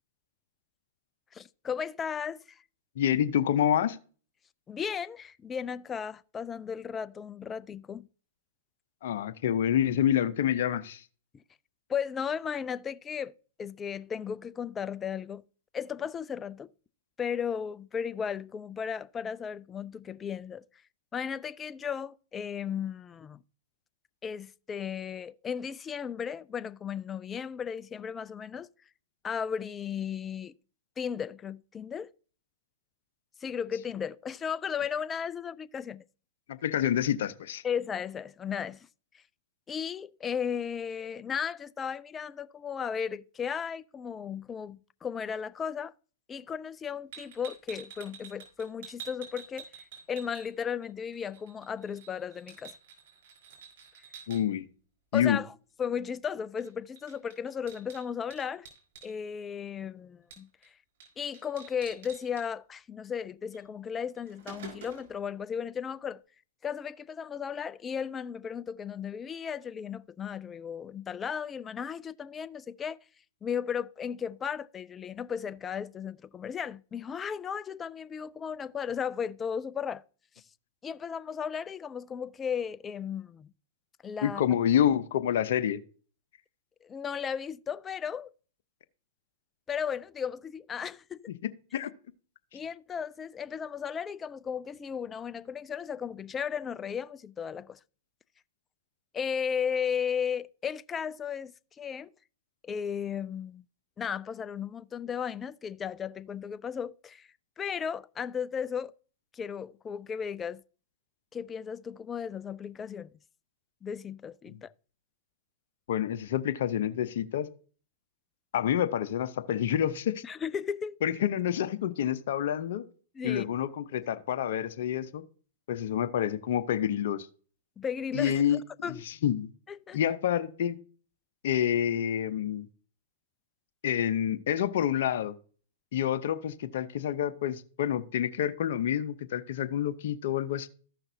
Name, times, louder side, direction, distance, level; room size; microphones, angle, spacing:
voice 1, 1.3-2.6 4.7-8.1 11.3-11.4 11.9-13.3 13.6-15.4 15.7-16.7 17.2-20.6 21.1-23.4 24.2-28.7 29.2-30.5 31.0-32.1 33.4-36.0 37.6-38.9 39.7-45.9 46.3-49.7 50.1-52.8 55.1-55.5 55.8-58.7 59.0-60.5 61.2-66.2 66.6-73.0 73.4-80.0 80.8-83.5 84.0-84.4 86.8-88.3 89.7-91.3 92.5-97.8 99.1-102.1 102.6-103.6 104.0-107.3 107.6-108.9 109.3-110.6 111.3-113.1 113.8-114.7 120.2-121.0 123.1-123.5 127.8-128.3 128.8-129.0 129.7-130.0, left 7 dB, 20° left, 0.3 m, -35 dB
voice 2, 3.0-4.0 9.0-11.0 36.5-37.6 54.3-54.7 55.1-55.4 84.2-85.8 91.3-91.9 114.5-114.6 115.9-117.5 118.5-120.2 121.0-122.9 123.2-125.2 125.7-127.3 128.1-128.6 128.9-129.5 129.9-130.8 131.4-132.7 133.8-135.3 135.9-140.7, left 10 dB, 65° left, 0.7 m, -28 dB
sound 1, 47.1-50.9 51.1-54.4 56.6-56.7 57.0-59.1 60.3-60.7 61.0-61.1 61.3-62.4 63.5-63.6 64.0-65.2, right 6 dB, 60° right, 4.4 m, -48 dB
14.5 x 5.8 x 2.7 m
hypercardioid pair, 120°, 0 cm